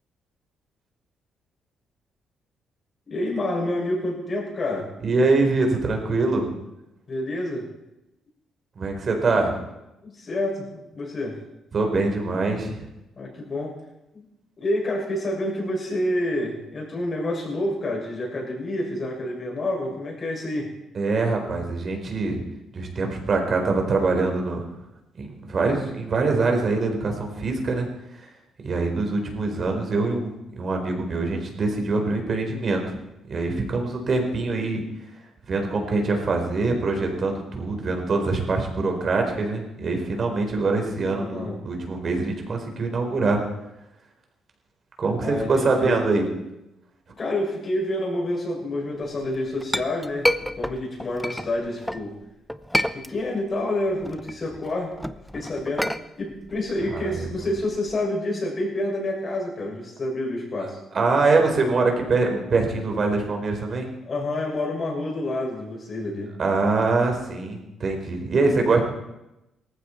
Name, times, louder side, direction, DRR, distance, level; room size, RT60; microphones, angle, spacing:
voice 1, 3.1-4.9 7.1-7.7 9.4-9.5 10.0-10.7 10.9-11.4 13.2-13.7 14.1-14.2 14.6-20.7 41.2-41.6 45.2-45.9 47.2-50.3 50.5-52.2 52.9-54.9 55.3-55.9 56.2-60.8 64.1-66.3, left 1 dB, 40° left, -1 dB, 6.7 m, -28 dB
voice 2, 5.0-6.5 8.8-9.5 11.7-12.8 20.9-22.4 22.7-24.7 25.2-27.9 28.6-33.0 33.3-34.8 35.5-43.4 45.0-46.3 56.9-57.3 60.6-60.7 60.9-63.9 66.4-68.8, right 3 dB, 45° right, 3 dB, 4.2 m, -24 dB
Chink clink, 49.2-52.1 52.5-53.5 53.9-58.0, equal, 5° left, 0.7 m, -29 dB
18.0 x 14.5 x 4.5 m, 0.92 s
cardioid pair, 90°, 0 cm